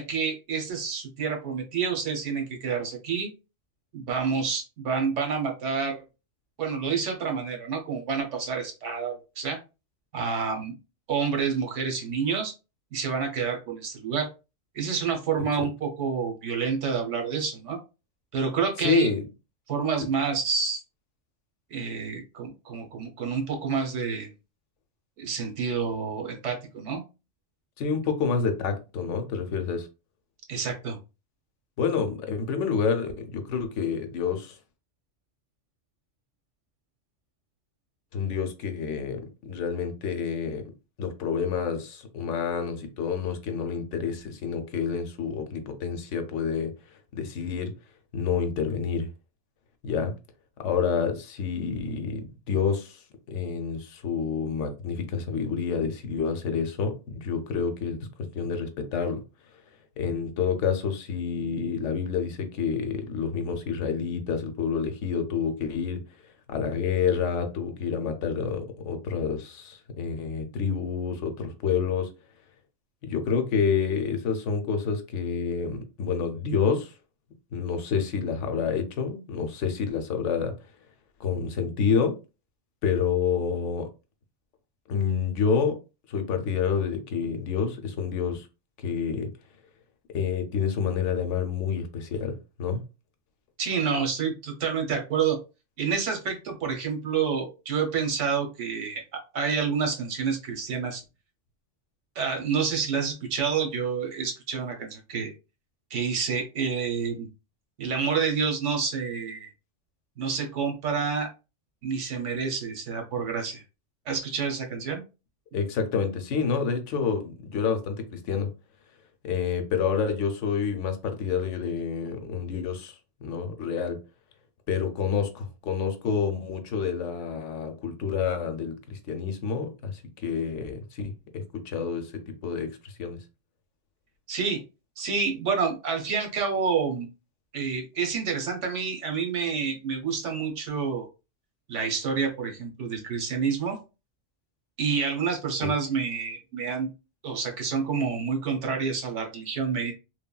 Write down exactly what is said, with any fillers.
que esta es su tierra prometida, ustedes tienen que quedarse aquí, vamos, van, van a matar, bueno, lo dice de otra manera, ¿no? Como van a pasar espada, o sea, um, hombres, mujeres y niños, y se van a quedar con este lugar. Esa es una forma un poco violenta de hablar de eso, ¿no? Pero creo que sí. hay formas más, eh, como, como, como con un poco más de sentido empático, ¿no? Sí, un poco más de tacto, ¿no? ¿Te refieres a eso? Exacto. Bueno, en primer lugar, yo creo que Dios es un Dios que realmente los problemas humanos y todo no es que no le interese, sino que Él en su omnipotencia puede decidir no intervenir, ¿ya? Ahora, si Dios en su magnífica sabiduría decidió hacer eso, yo creo que es cuestión de respetarlo. En todo caso, si la Biblia dice que los mismos israelitas, el pueblo elegido, tuvo que ir a la guerra, tuvo que ir a matar a otras eh, tribus, otros pueblos, yo creo que esas son cosas que, bueno, Dios, no sé si las habrá hecho, no sé si las habrá consentido, pero mm, yo soy partidario de que Dios es un Dios que eh, tiene su manera de amar muy especial, ¿no? Sí, no, estoy totalmente de acuerdo. En ese aspecto, por ejemplo, yo he pensado que hay algunas canciones cristianas, uh, no sé si las has escuchado, yo he escuchado una canción que, que dice, eh, el amor de Dios no se, no se compra ni se merece, se da por gracia. ¿Has escuchado esa canción? Exactamente, sí, ¿no? De hecho, yo era bastante cristiano, eh, pero ahora yo soy más partidario de un Dios, ¿no? Real. Pero conozco, conozco mucho de la cultura del cristianismo, así que sí, he escuchado ese tipo de expresiones. Sí, sí, bueno, al fin y al cabo eh, es interesante. A mí, a mí me, me gusta mucho la historia, por ejemplo, del cristianismo, y algunas personas me, me han, o sea, que son como muy contrarias a la religión, me,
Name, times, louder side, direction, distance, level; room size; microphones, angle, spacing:
voice 1, 0.0-3.3 3.9-6.0 6.6-9.6 10.1-10.7 11.1-12.5 12.9-14.3 14.7-17.8 18.3-19.1 19.7-20.8 21.7-24.3 25.2-27.0 30.5-31.0 93.6-95.4 95.8-101.0 102.2-105.3 105.9-107.3 107.8-109.5 110.2-111.3 111.8-113.6 114.1-115.0 134.3-134.6 135.0-137.1 137.5-141.1 141.7-143.8 144.8-146.9 147.2-149.9, right 6 dB, 80° right, 1.1 m, -28 dB
voice 2, 18.8-19.2 27.8-29.9 31.8-34.6 38.1-40.7 41.0-46.7 47.1-47.7 48.1-49.1 49.8-50.1 50.6-53.0 53.3-59.2 60.0-66.0 66.5-72.1 73.0-76.9 77.5-80.5 81.2-82.1 82.8-83.9 84.9-85.8 86.1-88.5 88.8-89.3 90.1-92.8 115.5-118.5 119.2-122.9 123.2-124.0 124.7-133.2 145.6-145.7, left 6 dB, 85° left, 0.9 m, -28 dB
3.2 x 2.2 x 2.2 m
omnidirectional pair, 1.2 m